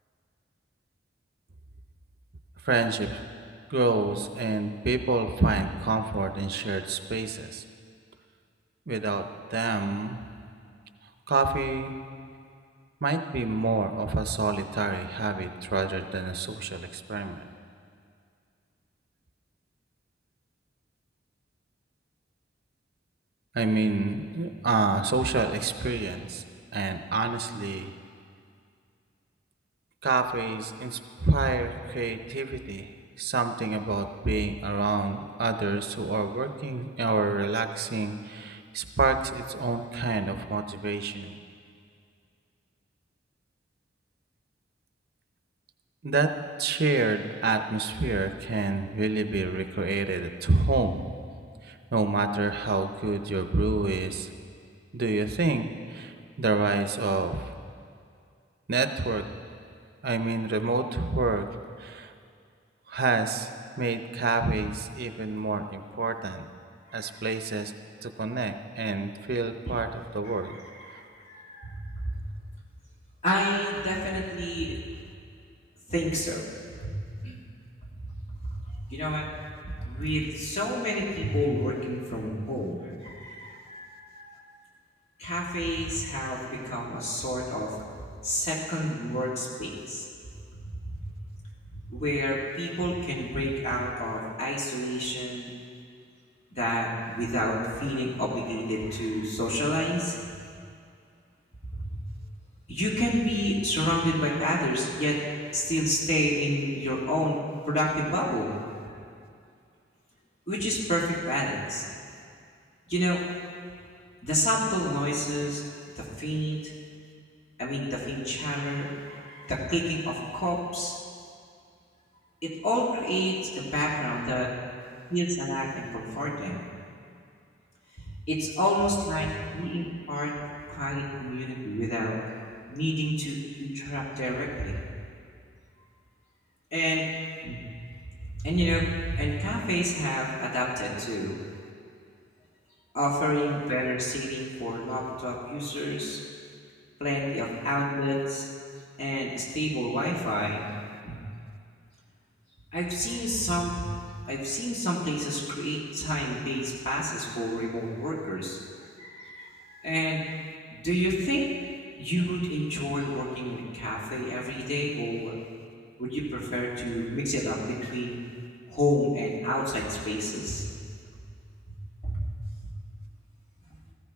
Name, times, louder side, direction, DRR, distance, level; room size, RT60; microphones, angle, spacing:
voice 1, 2.6-3.2 3.7-7.6 8.9-9.2 9.5-10.2 11.3-11.9 13.0-17.4 23.5-26.4 26.7-27.9 30.0-32.9 33.2-41.4 46.0-46.3 46.6-51.1 51.6-54.3 54.9-57.5 58.7-59.2 60.0-61.5 61.8-62.1 62.9-63.5 63.8-66.5 66.9-67.7 68.0-70.5, right 3 dB, 55° right, 8 dB, 0.7 m, -28 dB
voice 2, 66.9-67.2 69.7-69.8 70.2-72.1 73.2-74.7 75.9-76.9 77.2-77.4 78.0-79.3 79.6-84.4 85.2-87.8 88.2-90.1 90.5-91.1 91.7-95.5 96.5-100.1 101.7-101.9 102.7-105.2 105.5-107.4 107.7-108.5 110.5-111.8 112.9-113.2 114.2-115.6 116.0-116.7 117.6-120.9 122.4-124.5 125.1-126.6 128.0-130.3 130.7-132.1 132.7-134.8 136.7-137.0 137.4-137.6 138.2-141.4 142.9-146.2 147.0-148.5 149.0-150.6 151.0-151.2 152.7-154.0 154.3-158.6 159.0-160.2 160.7-161.5 162.0-165.4 166.0-168.2 168.7-170.6 172.0-172.2 172.6-172.7, equal, 35° left, -4 dB, 1.9 m, -29 dB
18.5 x 14.5 x 3.6 m, 2.3 s
head